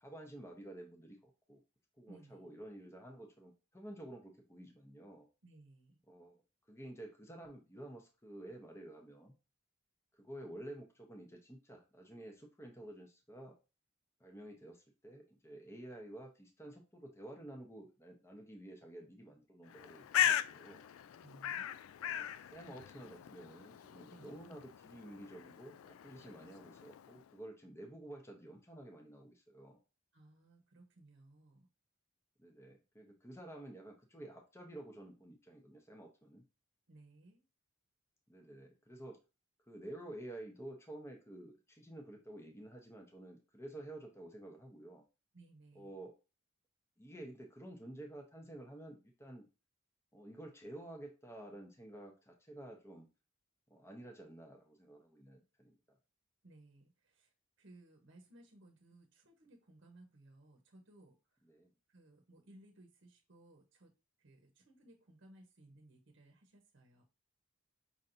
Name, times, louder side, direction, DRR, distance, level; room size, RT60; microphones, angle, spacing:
voice 1, 0.0-1.6 2.0-5.3 6.1-6.4 6.7-9.3 10.1-13.5 14.2-20.9 22.0-29.8 32.4-36.4 38.3-39.2 39.6-45.0 45.7-46.2 47.0-49.5 50.1-53.1 53.7-56.0 61.5-61.7, right 1 dB, 15° left, 2 dB, 0.8 m, -51 dB
voice 2, 2.1-2.5 5.4-6.0 21.2-21.9 24.1-24.4 30.1-31.7 36.9-37.5 45.3-45.9 56.4-61.4 61.9-63.9 64.2-67.0, right 2 dB, 60° right, 3 dB, 0.9 m, -61 dB
Bird, 19.7-27.3, left 11 dB, 80° left, 0.3 m, -39 dB
5.5 x 3.3 x 2.5 m, 0.29 s
head